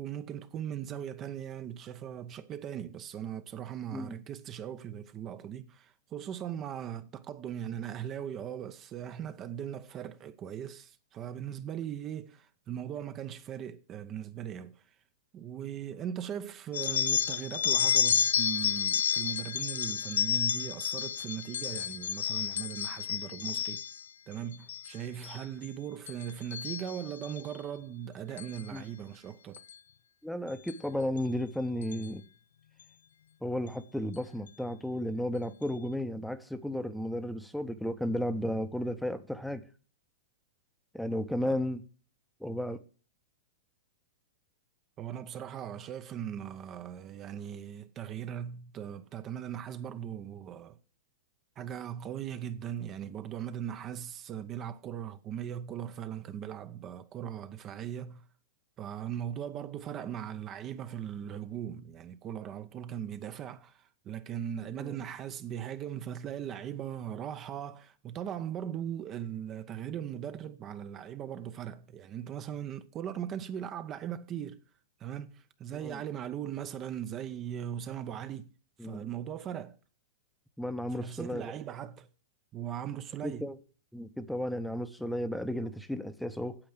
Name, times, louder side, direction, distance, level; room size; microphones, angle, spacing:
voice 1, 0.0-14.8 15.3-23.8 24.3-29.6 41.4-41.6 45.0-50.8 51.6-58.2 58.8-74.6 75.0-78.5 78.8-79.8 80.9-82.1 82.5-83.5, right 9 dB, 30° right, 0.7 m, -39 dB
sound 1, 16.7-24.0 24.5-24.9 25.2-25.7 26.1-27.4 28.4-28.6 29.6-29.7 30.7-30.8 31.2-31.3 31.8-32.1, left 8 dB, 70° left, 0.4 m, -30 dB
voice 2, 30.2-32.2 33.4-39.6 40.9-41.8 42.4-42.8 64.8-65.0 75.7-76.0 78.8-79.0 80.6-81.5 83.2-83.6 83.9-86.6, left 1 dB, ahead, 0.8 m, -34 dB
8.8 x 7.7 x 7.4 m
hypercardioid pair, 115°, 0 cm